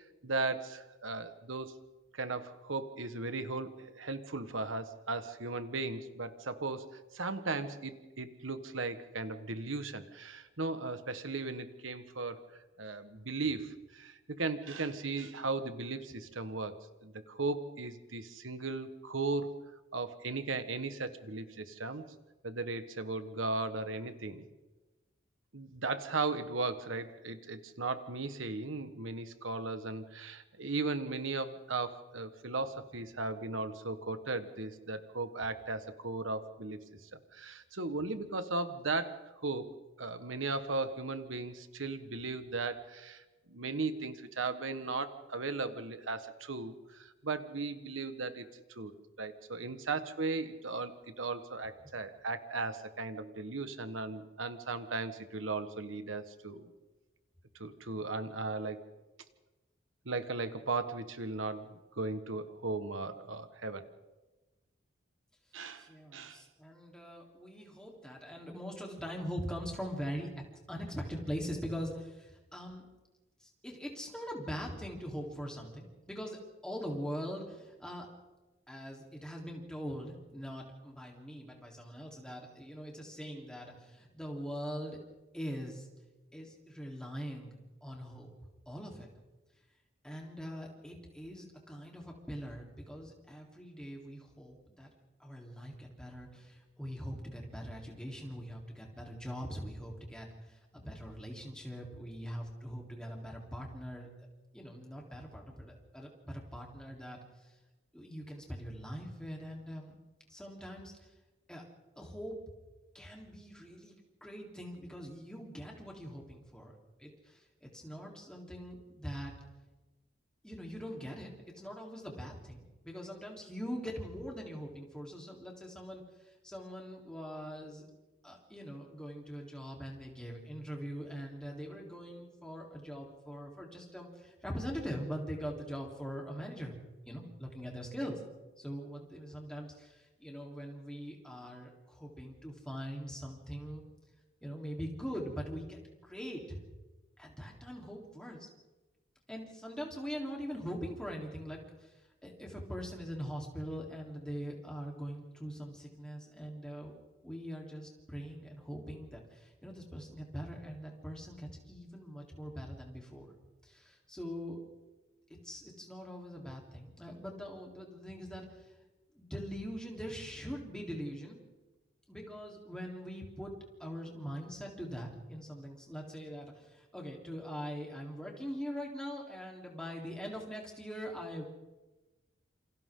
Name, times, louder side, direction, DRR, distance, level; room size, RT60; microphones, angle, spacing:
voice 1, 0.0-1.8 2.1-12.4 12.8-16.8 17.0-19.5 19.9-22.0 22.4-24.4 25.5-39.7 40.0-48.9 49.2-56.7 57.6-58.8 60.0-63.8 65.5-66.4, right 3 dB, 90° right, 10 dB, 1.5 m, -37 dB
voice 2, 65.8-72.8 73.4-78.1 78.7-85.0 85.3-85.9 86.3-88.3 88.7-89.1 90.0-94.9 95.2-104.1 104.5-107.5 107.9-109.9 110.3-111.1 111.5-111.6 112.0-112.4 112.9-116.7 117.0-119.4 120.4-127.9 128.2-136.8 137.1-138.2 138.6-143.8 144.4-146.6 147.2-148.5 149.3-152.0 152.2-156.9 157.2-163.3 163.6-164.6 165.3-168.7 169.1-171.4 172.1-181.4, equal, 5° left, -1 dB, 3.7 m, -42 dB
28.0 x 26.5 x 3.8 m, 1.1 s
head